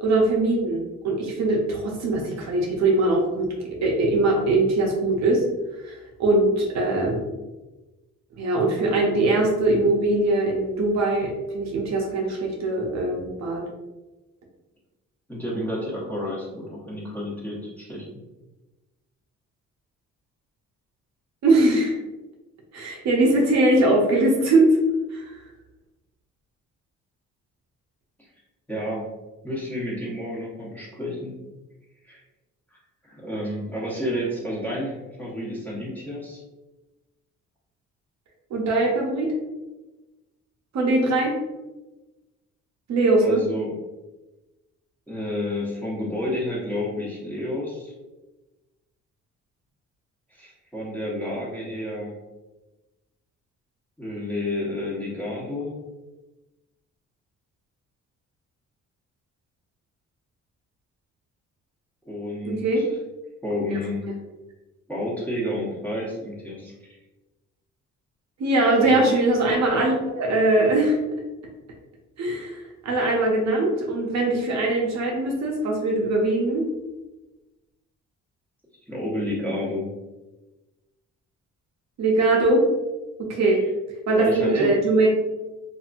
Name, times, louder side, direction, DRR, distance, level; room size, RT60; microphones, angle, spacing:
voice 1, 0.0-3.5 3.8-5.4 5.8-5.9 6.2-7.2 8.4-13.6 21.4-22.0 22.7-24.7 25.1-25.4 38.5-39.3 40.7-41.4 42.9-43.4 62.4-62.8 63.7-63.8 68.4-71.0 72.2-76.7 82.0-82.7 83.2-83.6 84.1-85.1, right 2 dB, 60° right, -1 dB, 0.7 m, -21 dB
voice 2, 15.3-18.2 28.7-29.0 29.4-31.4 32.0-32.2 32.7-32.8 33.0-36.4 43.2-43.7 45.1-47.9 50.3-52.2 54.0-55.7 62.0-62.8 63.4-64.1 64.9-66.7 68.7-69.0 78.9-79.9 84.2-84.7, left 1 dB, 5° left, -6 dB, 1.1 m, -30 dB
2.7 x 2.6 x 2.4 m, 1.1 s
cardioid pair, 90°, 30 cm